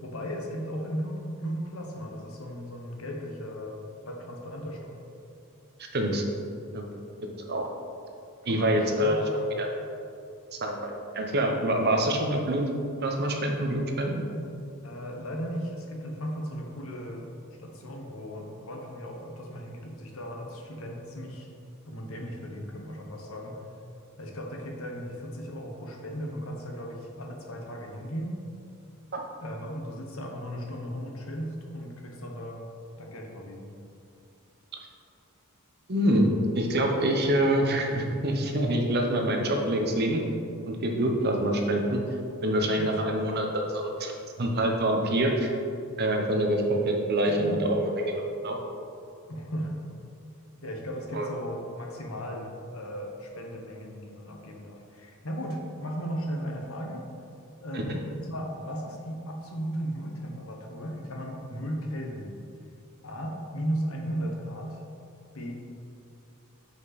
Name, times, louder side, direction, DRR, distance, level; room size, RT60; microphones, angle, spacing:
voice 1, 0.0-3.8 4.0-4.9 8.5-9.4 14.8-17.3 17.6-21.5 21.9-23.6 24.2-28.4 29.4-32.7 33.0-33.7 42.7-42.9 47.3-47.6 49.3-49.7 50.6-57.1 57.6-62.4 63.0-64.8 65.3-65.5, equal, 70° left, 1 dB, 1.1 m, -36 dB
voice 2, 5.9-6.2 6.7-6.8 7.4-7.7 8.4-9.2 9.6-9.7 10.5-12.6 13.0-14.2 29.1-29.2 35.9-40.2 40.7-42.0 42.4-44.1 44.4-45.5 46.0-48.6 51.1-51.3 57.7-58.0, right 1 dB, 50° right, 2 dB, 0.9 m, -26 dB
7.9 x 5.3 x 4.1 m, 2.6 s
head